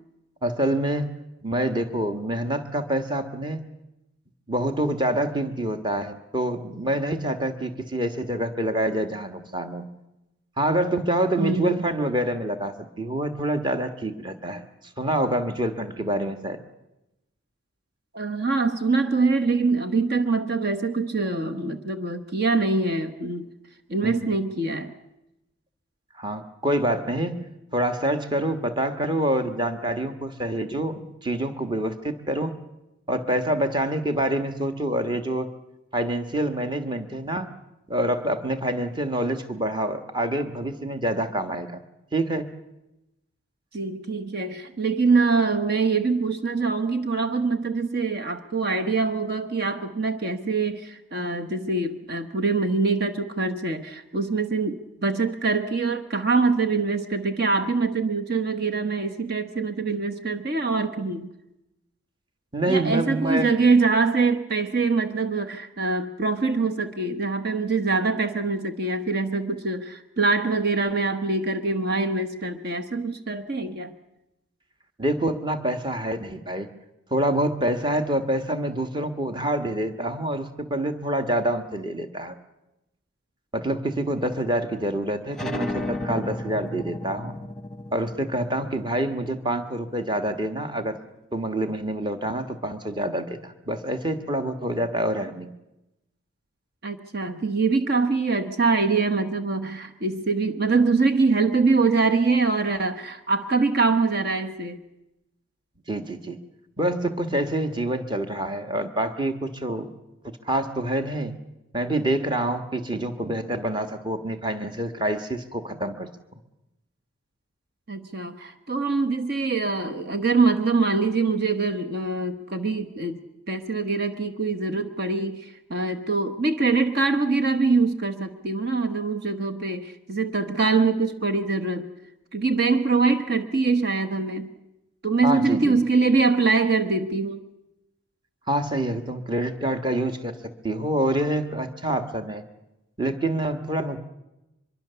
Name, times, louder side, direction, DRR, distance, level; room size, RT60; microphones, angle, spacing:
voice 1, 0.4-1.1 1.4-3.6 4.5-9.9 10.6-14.6 15.0-16.6 24.0-24.2 26.1-32.6 33.1-35.5 35.9-37.6 37.9-41.8 42.1-42.5 62.5-63.5 75.0-76.7 77.1-82.4 83.5-87.4 87.9-91.0 91.3-95.5 105.9-106.4 106.8-109.9 110.2-111.4 111.7-116.1 135.2-135.8 138.5-142.4 143.0-144.0, right 1 dB, 20° right, 9 dB, 1.5 m, -26 dB
voice 2, 11.4-11.8 18.1-23.5 23.9-24.9 43.7-61.3 62.7-73.9 96.8-104.8 117.9-123.2 123.5-131.9 132.3-134.5 135.0-137.4, right 4 dB, 50° right, 6 dB, 1.1 m, -24 dB
sound 1, 85.3-90.6, left 1 dB, ahead, 1.5 m, -34 dB
24.0 x 22.5 x 6.9 m, 0.92 s
head